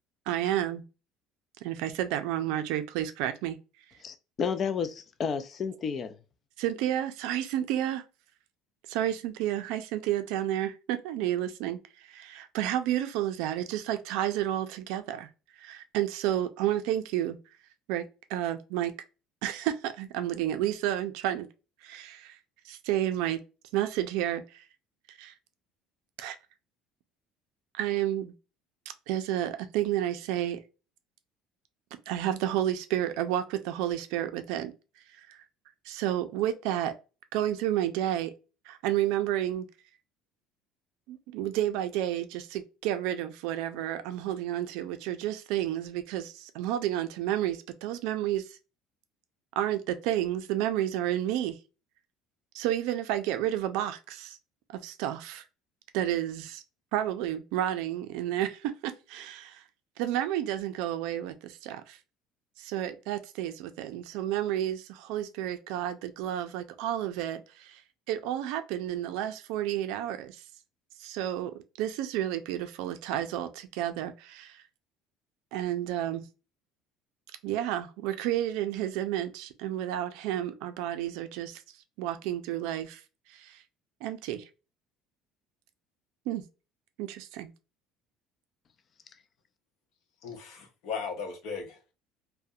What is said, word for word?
I am. And if I said that wrong, Marjorie, please correct me. No, that was uh, Cynthia. Cynthia? Sorry, Cynthia. Sorry, Cynthia. Hi, Cynthia down there. I know you're listening. But how beautiful is that? It just like ties it all together. And so I want to thank you, Rick, uh, Mike. I'm looking at Lisa and trying to stay in my message here. I am, there's a, a thing that I say, I have the Holy Spirit, I walk with the Holy Spirit within. So with that, going through my day and remembering day by day just to get rid of whatever I'm holding on to, which are just things, because I'm holding on to memories, but those memories aren't the things, the memories are in me. So even if I get rid of a box of stuff that is probably rotting in there, the memory doesn't go away with the stuff. So it, that stays within. So memories, Holy Spirit, God, the glove, like all of it, it all happened in the last forty-eight hours. So this is really beautiful. It ties all together. And um, yeah, we're created in his image. And without him, our bodies are just walking through life empty. Hmm. Interesting. Oof. Wow, that was big.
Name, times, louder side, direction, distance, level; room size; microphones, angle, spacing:
voice 1, 0.3-0.8 1.6-3.6 6.6-8.0 8.9-15.3 15.6-17.4 17.9-18.0 18.3-18.9 19.4-21.5 21.8-22.4 22.7-23.4 23.7-24.6 25.1-25.3 26.2-26.4 27.7-28.3 29.1-30.6 32.1-34.7 35.2-35.4 35.9-36.9 37.3-38.3 38.7-39.7 41.1-48.6 49.6-51.6 52.5-54.4 54.7-55.4 55.9-56.6 56.9-59.6 60.0-62.0 62.6-67.8 68.1-70.4 71.0-74.6 75.5-76.3 77.4-81.6 82.0-83.0 83.3-83.6 84.0-84.5 86.3-86.4 87.0-87.5, right 12 dB, 80° right, 0.4 m, -31 dB
voice 2, 4.0-6.2, left 6 dB, 35° left, 0.3 m, -31 dB
voice 3, 90.2-91.9, left 5 dB, 70° left, 0.8 m, -37 dB
2.3 x 2.1 x 2.6 m
cardioid pair, 145°, 0 cm